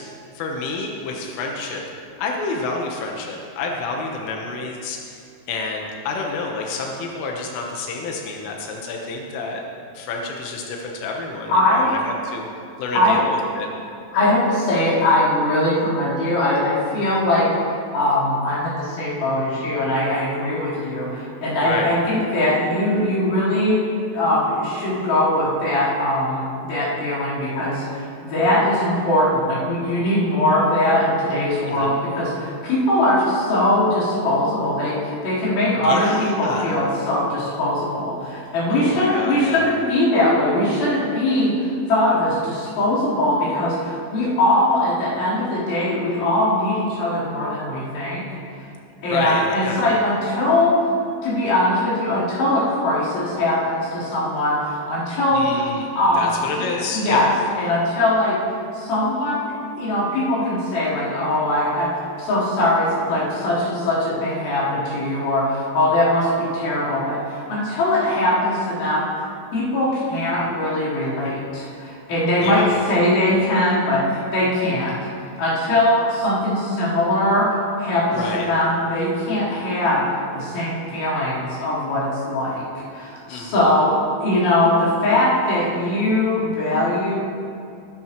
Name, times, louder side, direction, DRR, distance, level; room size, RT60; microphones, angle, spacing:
voice 1, 0.0-1.8 2.2-5.2 5.5-9.6 10.0-12.5 12.8-13.7 21.6-21.9 31.6-31.9 35.8-36.7 38.7-39.6 49.0-49.9 55.3-55.9 56.2-57.2 72.4-72.7 78.1-78.5 83.3-83.7, left 3 dB, 90° left, 0 dB, 3.7 m, -29 dB
voice 2, 11.5-12.0 12.9-13.2 14.1-17.5 17.9-23.8 24.1-48.3 49.0-50.9 51.2-56.3 56.6-56.7 56.9-57.3 57.6-58.4 58.7-69.2 69.5-74.9 75.4-77.5 77.8-80.0 80.3-82.6 82.9-87.1, left 1 dB, 75° left, -11 dB, 6.4 m, -21 dB
21.5 x 12.5 x 3.1 m, 2.4 s
omnidirectional pair, 5.5 m